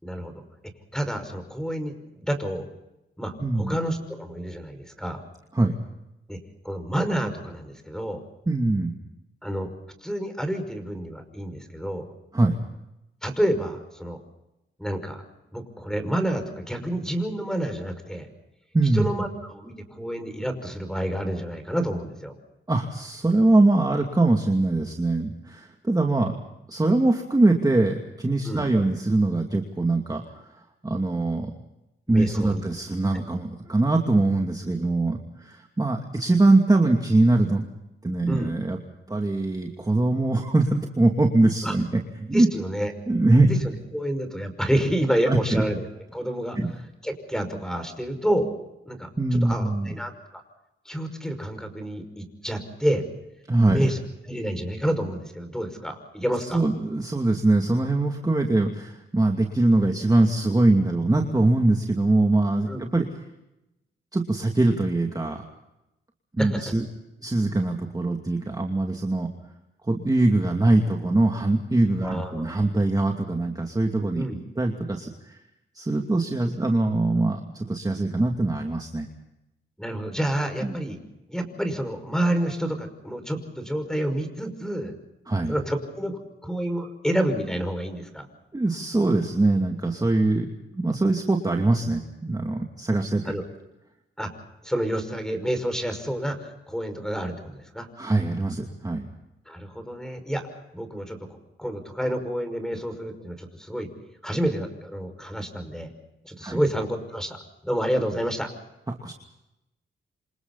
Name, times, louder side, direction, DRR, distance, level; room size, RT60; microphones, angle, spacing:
voice 1, 0.0-0.4 0.9-2.7 3.2-5.2 6.3-6.4 6.6-8.2 9.4-9.7 10.0-12.1 13.2-14.2 14.8-15.2 15.5-18.3 18.9-22.3 28.4-28.6 32.1-32.6 38.3-38.5 41.6-41.7 42.3-42.9 43.5-43.6 43.9-45.8 46.1-46.6 47.0-48.5 48.9-49.1 49.4-50.4 50.9-53.1 53.7-54.0 54.3-56.6 62.7-62.8 66.4-66.6 72.0-72.6 74.1-74.4 79.8-81.0 81.3-84.9 85.5-88.3 93.3-93.4 94.2-94.3 94.6-97.9 99.5-100.5 100.7-103.9 104.2-105.9 106.2-107.4 107.6-108.5, right 1 dB, 5° left, 8 dB, 5.6 m, -29 dB
voice 2, 3.4-3.8 5.5-5.7 8.5-8.9 12.3-12.6 18.7-19.2 22.7-26.3 26.7-31.5 32.1-37.6 38.0-38.8 39.1-41.9 42.2-42.5 43.1-43.5 45.3-45.6 46.6-46.7 49.2-49.9 53.5-53.9 56.5-63.1 64.1-65.4 66.3-66.8 67.2-69.3 69.9-74.2 74.6-75.4 75.7-79.1 80.6-80.8 85.3-85.5 88.5-90.5 90.7-93.3 98.0-99.1 106.4-106.6 108.9-109.1, right 2 dB, 20° right, 2 dB, 2.6 m, -22 dB
28.0 x 27.0 x 4.1 m, 0.90 s
cardioid pair, 90°, 21 cm